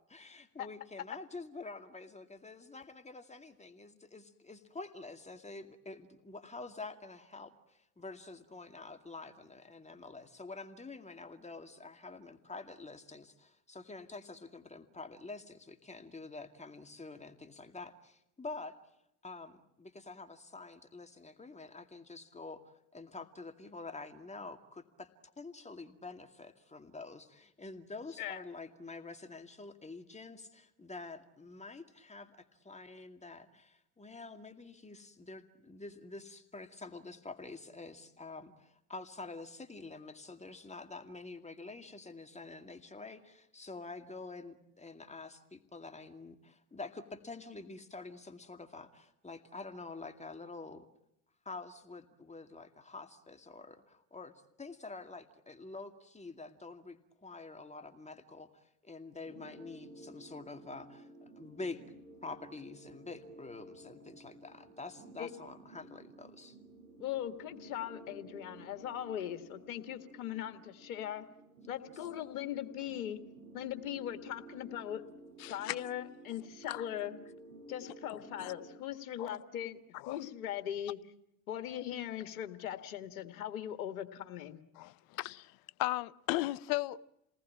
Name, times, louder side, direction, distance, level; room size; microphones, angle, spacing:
voice 1, 0.1-18.7 19.2-25.1 25.4-50.8 51.5-54.3 54.6-66.6, left 3 dB, 15° left, 2.3 m, -47 dB
sound 1, 59.2-78.8, right 2 dB, 70° right, 4.6 m, -54 dB
voice 2, 67.0-71.3 71.7-73.2 73.5-75.0 75.5-77.2 77.7-79.8 80.1-81.0 81.5-84.6, left 11 dB, 65° left, 2.1 m, -40 dB
voice 3, 75.4-75.7 76.7-76.8 78.4-78.5 79.2-79.3 80.0-80.2 84.8-85.5 85.8-87.0, left 18 dB, 50° left, 0.9 m, -35 dB
30.0 x 19.5 x 8.8 m
figure-of-eight pair, 65°, 44 cm